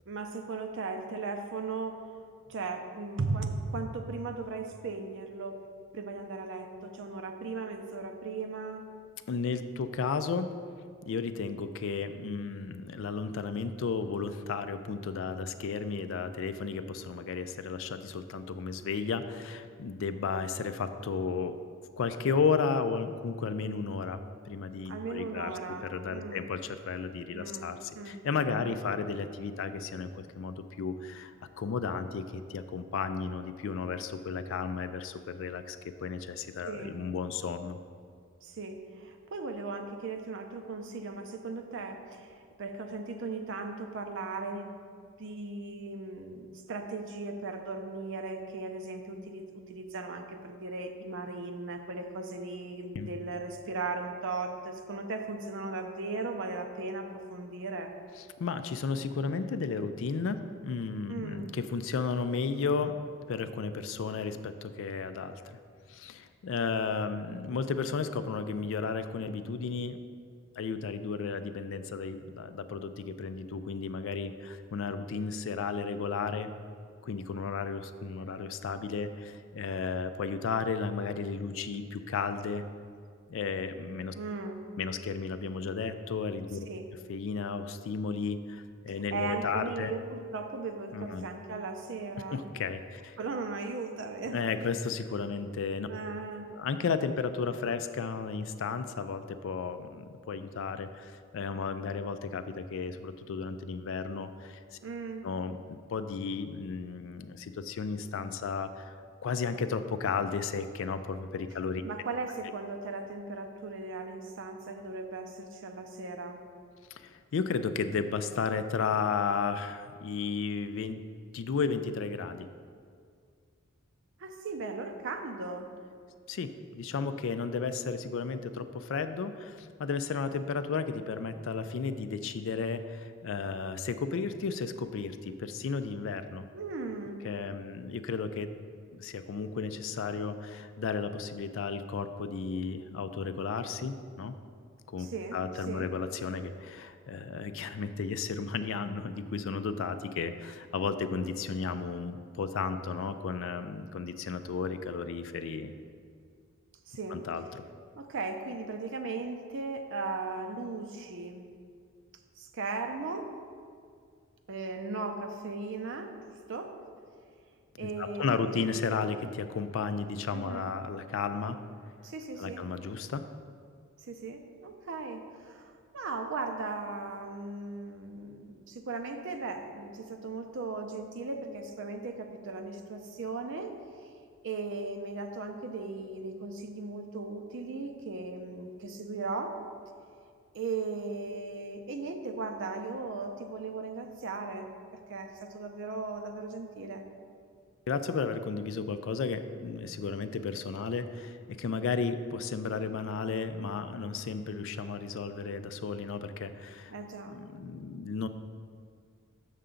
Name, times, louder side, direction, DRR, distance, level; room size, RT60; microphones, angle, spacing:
voice 1, 0.1-2.1 2.5-5.6 5.9-8.9 24.8-26.5 27.3-27.7 27.9-28.2 28.5-28.7 36.7-37.0 38.4-44.8 45.2-57.9 61.1-61.6 84.1-84.6 86.7-86.8 88.9-92.4 93.2-94.4 95.9-96.5 104.8-105.3 111.8-116.4 124.2-125.7 136.5-137.2 145.0-145.4 145.7-145.9 156.9-157.2 158.0-161.5 162.4-163.3 164.5-166.1 166.5-166.7 167.8-168.7 170.3-170.7 172.0-172.7 174.0-183.7 184.4-189.6 190.5-194.7 195.1-197.0 206.9-207.4, right 3 dB, 60° right, 6 dB, 0.6 m, -37 dB
voice 2, 9.3-10.5 11.0-21.6 22.0-24.2 24.5-25.5 25.8-37.8 53.0-53.1 58.4-63.0 63.3-65.4 65.9-70.0 70.6-76.5 77.0-82.6 83.3-84.1 84.8-86.7 87.1-89.9 90.9-91.2 92.3-93.2 94.3-95.9 96.5-104.6 105.2-108.9 109.2-111.8 116.9-121.0 121.3-122.5 126.3-136.4 137.2-138.5 138.9-144.3 144.9-155.7 157.1-157.6 167.8-171.6 172.4-173.2 197.9-206.9 207.3-208.3, left 5 dB, 65° left, 10 dB, 0.4 m, -33 dB
6.8 x 6.5 x 3.8 m, 2.1 s
head